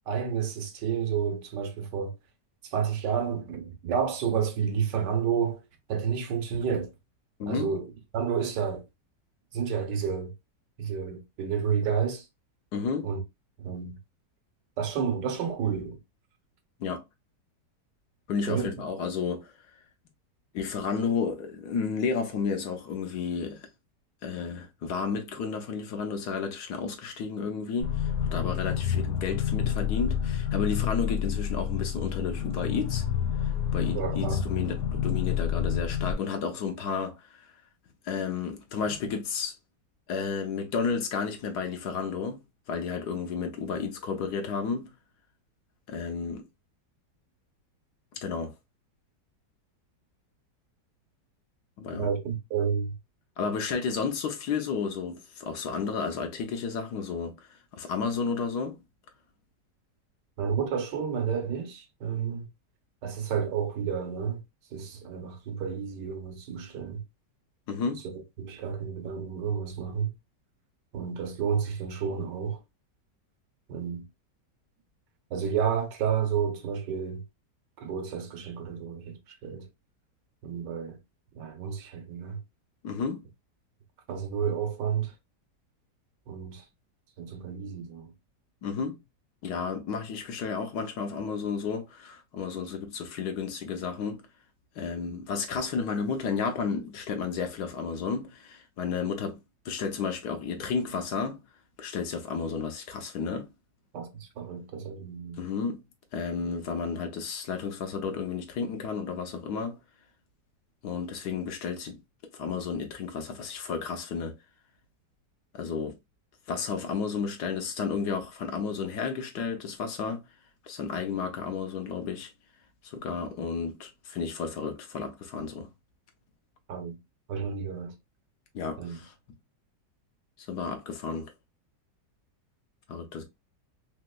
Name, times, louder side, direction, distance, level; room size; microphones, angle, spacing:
voice 1, 0.1-2.1 2.6-5.6 5.9-6.9 7.5-8.8 9.5-10.3 10.8-12.3 13.0-13.2 13.6-14.0 14.8-16.0 18.5-18.7 33.9-34.4 52.0-52.9 60.4-62.5 63.0-64.4 64.7-67.0 68.4-70.1 70.9-72.6 73.7-74.1 75.3-77.2 77.8-79.7 80.4-81.0 81.3-82.4 84.1-85.1 86.3-86.6 87.2-88.1 103.9-105.5 126.7-127.0 127.3-127.9 128.8-129.0, right 7 dB, 75° right, 1.4 m, -30 dB
voice 2, 7.4-7.7 12.7-13.1 16.8-17.0 18.3-19.5 20.5-23.7 24.2-33.0 33.7-37.5 38.0-39.6 40.1-44.9 45.9-46.4 48.2-48.5 51.8-52.1 53.4-58.8 67.7-68.1 82.8-83.3 88.6-89.0 89.4-94.2 94.7-101.4 101.8-103.5 105.4-105.8 106.1-109.8 110.8-112.0 112.3-114.3 115.5-116.0 116.5-120.2 120.6-122.3 122.8-125.7 128.5-129.0 130.4-131.3 132.9-133.2, left 5 dB, 70° left, 1.3 m, -32 dB
sound 1, 27.8-36.1, left 8 dB, 55° left, 1.1 m, -29 dB
3.5 x 2.9 x 2.2 m
omnidirectional pair, 1.9 m